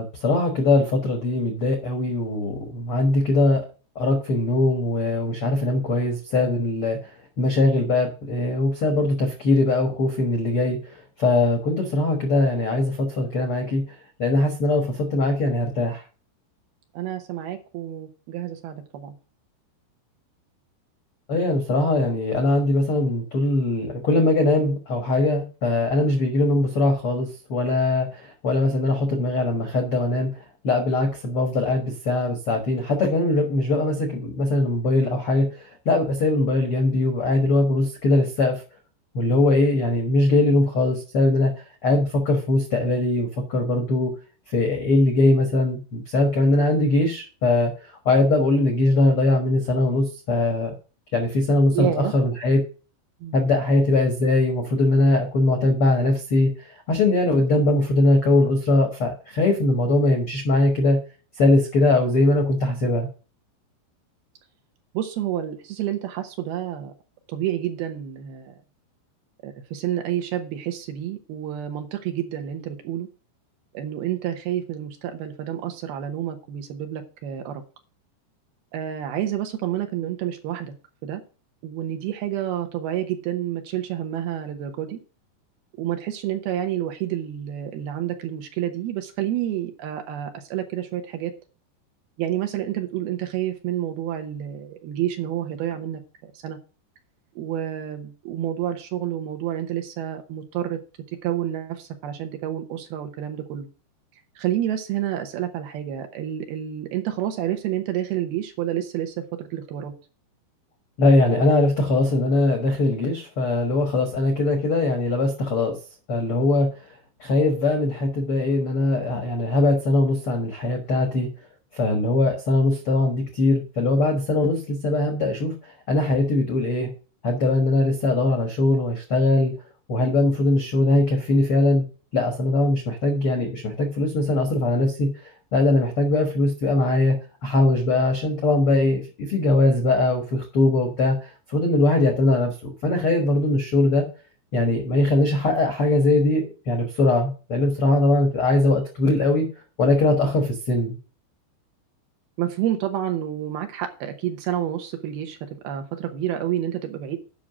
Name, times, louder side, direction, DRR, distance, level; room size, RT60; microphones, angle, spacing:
voice 1, 0.0-3.6 3.9-7.0 7.4-13.8 14.2-16.0 21.3-30.3 30.6-38.6 39.1-41.5 41.8-44.1 44.5-47.7 48.0-50.7 51.1-52.6 53.3-56.5 56.9-61.0 61.4-63.1 111.0-115.8 116.1-116.7 117.2-121.3 121.7-125.5 125.9-126.9 127.2-129.5 129.9-131.8 132.1-135.1 135.5-137.1 137.4-141.2 141.5-144.0 144.5-149.5 149.8-151.0, left 2 dB, 85° left, 4 dB, 1.2 m, -21 dB
voice 2, 16.9-19.1 51.7-52.1 53.2-53.4 64.9-66.9 67.3-68.5 69.4-73.1 73.7-77.6 78.7-80.7 81.0-81.2 81.6-85.0 85.8-91.3 92.2-96.6 97.4-100.8 101.2-103.7 104.4-109.9 152.4-155.4 155.6-157.2, right 11 dB, 70° right, 5 dB, 2.6 m, -29 dB
8.8 x 5.7 x 6.0 m, 0.35 s
omnidirectional pair, 5.1 m